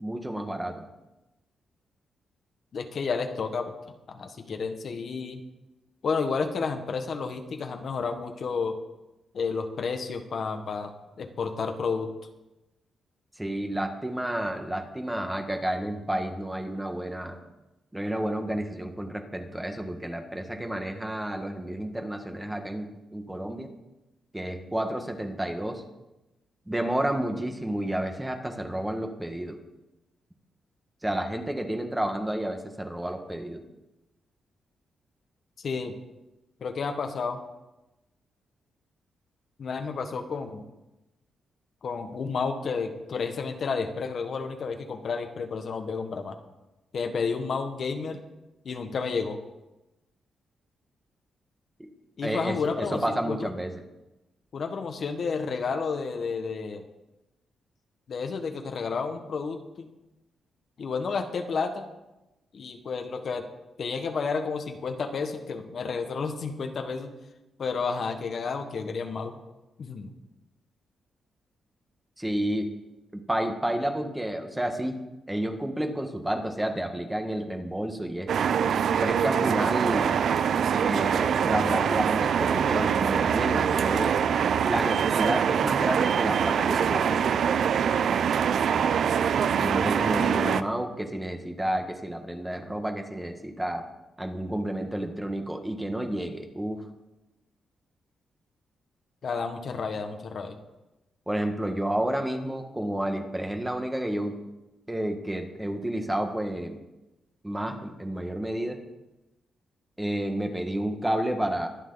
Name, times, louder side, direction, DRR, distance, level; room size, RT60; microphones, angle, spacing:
voice 1, 0.0-0.8 13.4-17.4 17.9-23.7 24.3-25.8 26.7-29.6 31.0-33.6 51.8-51.9 52.2-53.8 72.2-72.7 73.1-74.9 75.3-78.3 79.0-80.1 80.8-84.2 84.6-87.5 89.6-93.8 94.2-96.9 101.3-104.4 104.9-106.8 107.4-108.8 110.0-111.7, right 1 dB, 10° right, 4 dB, 1.4 m, -30 dB
voice 2, 2.7-3.7 4.1-5.4 6.0-8.8 9.3-10.9 11.2-12.1 35.6-35.9 36.6-37.4 39.6-40.6 41.8-46.3 46.9-48.2 48.6-49.4 52.2-53.5 54.5-56.8 58.1-59.9 60.8-61.9 62.5-63.5 63.8-67.1 67.6-69.4 69.8-70.1 90.2-90.6 99.2-100.6, left 5 dB, 50° left, 5 dB, 1.4 m, -31 dB
sound 1, 78.3-90.6, right 7 dB, 65° right, 0.5 m, -24 dB
23.0 x 9.2 x 4.0 m, 0.98 s
cardioid pair, 130°, 0 cm